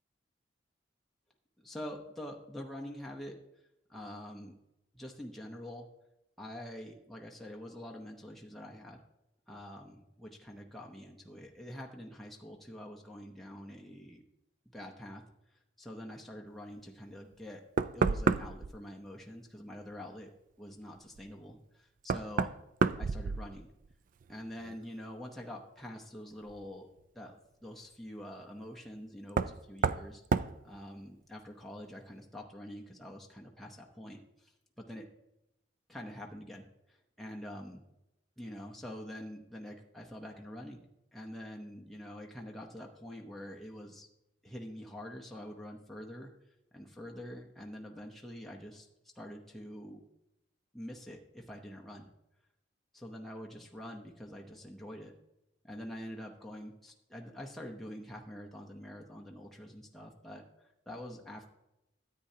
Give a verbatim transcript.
So the the running habit, um, just in general, I like I said, it was a lot of mental issues that I had, um, which kinda got me into it. It happened in high school too, I was going down a bad path, so then I started running to kinda get it was an outlet for my emotions 'cause my other outlet was not sustainable. So, I started running. And then, you know, once I got past those little that those few, uh, emotions, you know, it was a few years, um, after college, I kinda stopped running 'cause I was kind of past that point, but then it kinda happened again. And, um, you know, so then then I I fell back into running. And then, you know, it kinda got to that point where it was hitting me harder, so I would run further and further, and then eventually I just started to miss it if I didn't run. So then I would just run because I just enjoyed it. And then I ended up going s I I started doing half marathons and marathons and ultras and stuff, but that was af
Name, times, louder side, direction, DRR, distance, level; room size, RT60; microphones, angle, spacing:
voice 1, 1.6-3.4 3.9-4.5 4.9-5.9 6.4-9.0 9.5-14.2 14.7-15.2 15.5-17.6 17.9-20.3 20.6-22.5 23.0-23.7 24.3-26.9 27.1-27.3 27.6-30.2 30.6-35.0 35.9-37.8 38.4-40.8 41.1-44.1 44.4-46.3 46.7-48.9 49.2-50.0 50.7-52.1 52.9-55.1 55.6-61.5, equal, ahead, -1 dB, 0.8 m, -46 dB
Knock, 17.3-17.4 17.8-18.7 21.2-21.3 22.0-23.9 24.2-24.8 26.5-26.6 29.3-29.6 29.8-30.1 30.3-30.5, right 5 dB, 45° right, 0.3 m, -30 dB
13.5 x 8.4 x 2.8 m, 0.88 s
head